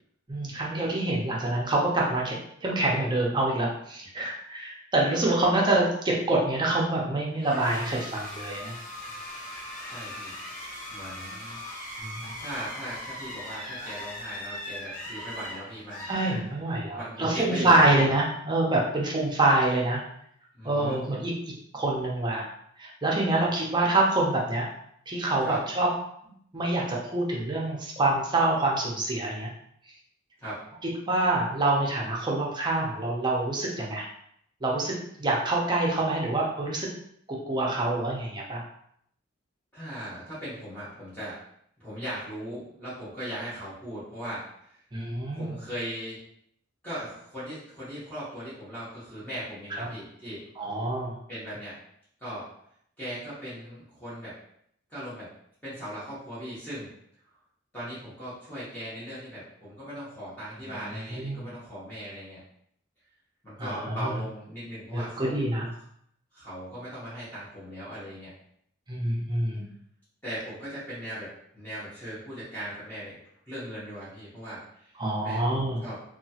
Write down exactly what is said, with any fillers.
อืม ครั้งเดียวที่เห็น หลังจากนั้นเขาก็กลับมาเขะ เข้มแข็งเหมือนเดิม เอาอีกแล้ว แต่รู้สึกว่าเขาน่าจะเก็บกดไง ถ้าเขาแบบไม่ ไม่ระบายให้ใครฟังเลยนะ ใช่พี่ เหมือน อือฮึ ถ้า ถ้า ถ้าพี่บอกว่า ถ้าแกร้องไห้แล้วแกแบบอยู่ไม่ไหวแล้วพี่ มัน ใช่ ไม่ไหวแล้ว มันแลมี้ว ฟูม ไฟล์เลยนะ เออ แบบเป็นฟูมไฟล์เลยนะ อืเออ เหมือนม อีก อีกคนหนึ่งเลยอะ แล้วทีเนี้ยเราคิดว่า ถ้าคนแบบเนี้ย ที่เขาครแบับ บชอบ ไม่อยากจะพูดถึงเรื่อง ส ความเศร้า ความสูญเสีย อย่างเงี้ย ครับ คิดว่าเราในฐานะคนรอบข้างอะ เรา เรารู้สึกยังไง? เรารู้สึกอยากเข้าใกล้เขาไหม? หรือว่า เออ รู้สึกกลัว ๆ เขา หรือว่าไงเงี้ยเปล่า? ถ้า ถ้าเป็นผมอะ ผมจะ ผมอยากรู้ แล้วผมก็อยากให้เขาพูด เพราะว่าอืผมเคม ย ก็คนที่ คนที่รอบตัวที่ผมเล่า ก็คือแม่ผมเองครแหลัะบ พี่ ที่อ๋อ เป็นแบบเนี้ย ก็แกก็เป็นคนแบบ ก็อารมณ์แบบเป็นเสาหลักครอบครัวพี่ ซึ่งตอนนี้ผมก็ช่วยแกในเรื่องที่แบบผมก็ไม่ต้องขอตังค์ที่บ้าน อะไรเงี้ยพี่ ก็ไม่อืม ต้องขอแม่ อะไรเงี้ย มันอ๋อ ก็เบาลงนิดหนึ่ง เพรเาอะอ กว่าเข็า ดีนะ ข เขาก็ไม่ต้องมาให้ตังค์ผมแล้ว อะไรอย่างเงี้ย อืม ๆ แต่ผมก็จะเป็นแนวแบบ แนวแบบเชิงผู้จัดการกับแม่เนี่ย เรื่องเงินดีกว่าพี่ เพราะว่าอ๋อ แม่ผมชอบ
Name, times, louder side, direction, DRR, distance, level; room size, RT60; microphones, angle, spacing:
voice 1, 0.3-8.7 12.0-12.3 16.0-20.0 20.6-21.3 21.7-22.4 22.8-24.7 25.1-25.9 26.5-29.5 30.8-34.0 34.6-36.9 37.3-38.6 44.9-45.5 49.8-49.9 50.6-51.2 60.6-61.4 63.6-64.2 64.9-65.7 68.9-69.6 75.0-75.9, right 2 dB, 25° right, -2 dB, 0.6 m, -26 dB
sound 1, 7.4-17.0, left 1 dB, 40° left, 0.9 m, -40 dB
voice 2, 9.8-10.3 10.9-11.6 12.4-16.1 16.9-18.1 20.5-21.0 25.4-25.6 30.4-30.6 39.7-41.4 41.8-44.4 45.3-46.2 46.8-50.4 51.3-51.8 52.2-52.5 53.0-54.3 54.9-55.3 55.6-56.9 57.7-62.4 63.4-65.2 66.3-68.3 70.2-73.2 73.5-74.9 75.2-76.1, equal, 10° left, -12 dB, 1.0 m, -38 dB
2.9 x 2.3 x 2.8 m, 0.70 s
head